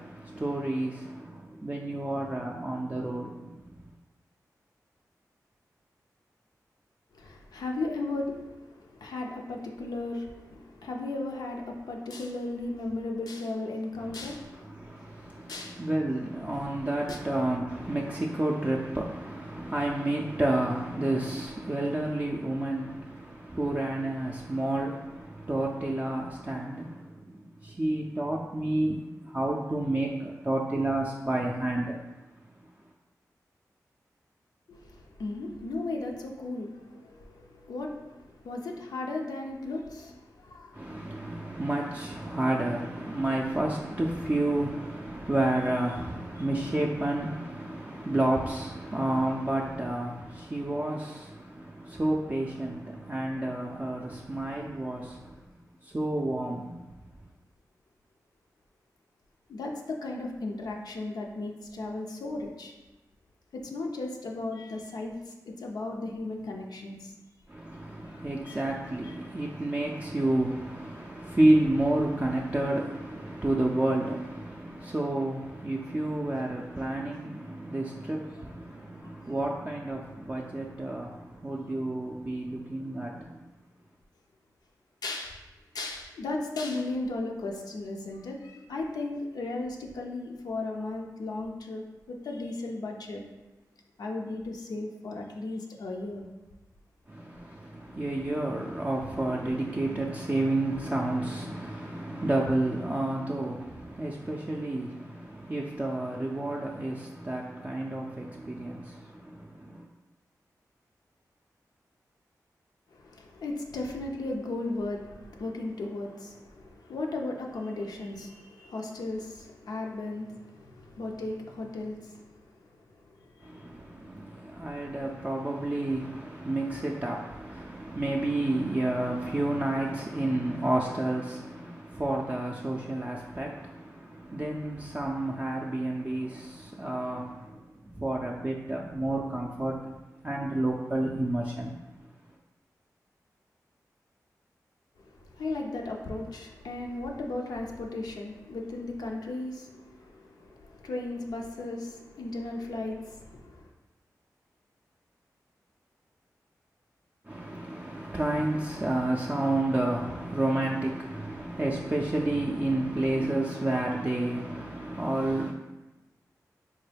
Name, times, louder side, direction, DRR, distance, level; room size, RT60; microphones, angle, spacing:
voice 1, 0.4-0.9 1.6-3.2 15.8-22.9 23.6-24.9 25.5-26.9 27.8-29.0 29.3-31.9 40.9-50.1 50.5-51.0 52.0-52.8 53.1-54.0 54.3-55.0 55.9-56.6 68.2-74.2 74.9-77.3 77.7-78.2 79.3-80.0 80.3-81.1 81.4-83.1 98.0-103.6 104.0-104.9 105.5-107.0 107.3-108.2 108.6-108.7 124.6-126.1 126.4-127.2 127.5-127.6 127.9-131.4 132.0-133.5 134.3-136.3 136.8-137.2 138.0-139.7 140.2-141.7 157.3-165.5, right 1 dB, 20° right, -2 dB, 0.4 m, -29 dB
voice 2, 7.1-15.9 16.5-16.6 17.0-17.2 34.7-41.5 46.3-46.5 59.5-62.7 63.5-67.2 68.1-68.7 69.0-69.3 85.0-85.4 85.7-93.2 94.0-96.3 99.3-99.4 112.9-124.1 145.0-153.7, left 2 dB, 80° left, 1 dB, 0.4 m, -36 dB
3.8 x 2.2 x 3.3 m, 1.1 s
cardioid pair, 50°, 7 cm